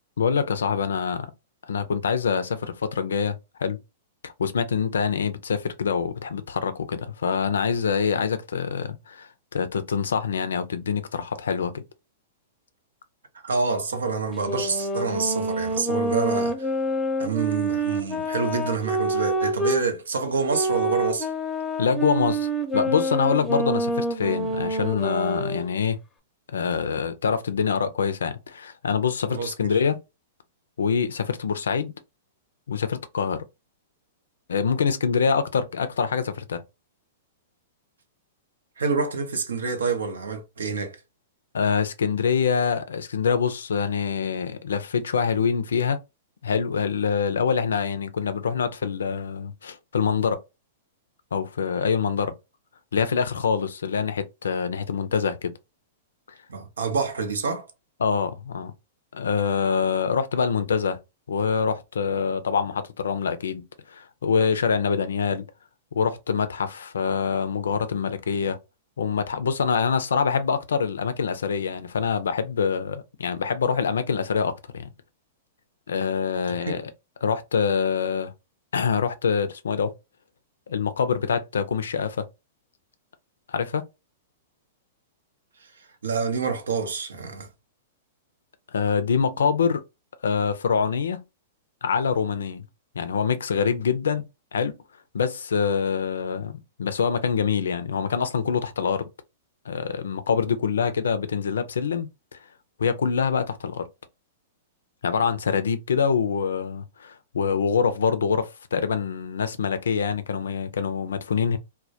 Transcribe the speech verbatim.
بقول لك يا صاحبي، انا انا كنت عايز اسافر الفتره الجايه. حلو. وسمعت ان انت يعني ايه بتسافر كده وبتحب تتحرك وكده، فانا عايز ايه عايزك ت... ت... ت- تنصحني يعني او تديني اقتراحات حلوه كده. اه السفر انا ما بقدرش استغنى عن السفر. يعني السفر ده انا أهم حلو جدا، اهم حاجه بالنسبه لي. طب ايه السفر جوه مصر ولا بره مصر؟ لا، جوه مصر. لا بص، انا هقول لك برضه انا سافرت فين عشان آه، يعني ايه آه، تعرف تديني اراء كويسه يعني. انا بص سافرت خلاص ماشي. اسكندريه، وسافرت بورسعيد، وسافرت القاهره. آه، ممكن اسكندريه اكتر اكتر حاجه سافرتها. حلو، رحت فين في اسكندريه طيب، ولا عملت ايه هناك؟ آه، اسكندرية اسكندرية بص يعني لفيت شوية حلوين فيها. حلو. ال- الأول احنا يعني كنا بنروح نقعد في ال- في المنظرة، أو في أي المنظرة اللي هي في الآخر خالص، اللي هي ناحية ناحية المنتزه كده. آه، على البحر دي صح؟ اه اه. آه، رحت بقى المنتزه، ورحت آه، طبعا محطة الرمل أكيد، وشارع النبي دانيال، ورحت متحف آه، مجوهرات الملكية. ومتحف بص، انا انا الصراحه بحب اكتر الاماكن الاثريه يعني، فانا بحب يعني بحب اروح الاماكن الاثريه اكتر يعني. طب حلو. آه رحت آه رحت اسمه ايه ده، المقابر بتاعت كوم الشقافة، عارفها؟ لا دي ما رحتهاش. آه، آه دي مقابر آه فرعونية على رومانية. يعني هو ميكس غريب جدا. حلو. بس آه بس هو مكان جميل يعني، هو مكان اصلا كله تحت الارض. آه المقابر دي كلها كده بتنزل لها بسلم، وهي كلها بقى تحت الارض، عبارة عن سراديب كده و... و- وغرف، برضه غرف تقريبا ناس ملكية يعني، كانوا كانوا مدفونين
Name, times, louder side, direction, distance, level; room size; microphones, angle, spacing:
voice 1, 0.2-1.3 1.7-3.8 4.2-11.8 21.8-26.0 26.5-30.0 30.8-31.9 32.7-33.4 34.5-36.6 41.5-46.0 46.4-50.4 51.3-52.3 52.9-55.5 58.0-58.7 59.1-61.0 61.3-65.5 66.0-68.6 69.0-74.9 75.9-76.9 77.2-78.3 78.7-79.9 80.7-82.3 83.5-83.8 88.7-89.8 90.2-91.2 91.8-92.6 93.0-94.8 95.1-99.1 99.7-102.4 102.8-103.9 105.0-111.6, left 6 dB, 80° left, 0.4 m, -25 dB
voice 2, 13.5-16.7 17.2-21.3 29.3-29.8 38.8-40.9 56.5-57.7 76.6-76.7 86.0-87.5, right 4 dB, 80° right, 0.6 m, -27 dB
sound 1, 14.3-19.8 20.5-25.7, right 1 dB, 15° left, 0.6 m, -27 dB
2.1 x 2.1 x 2.7 m
hypercardioid pair, 115°, 0 cm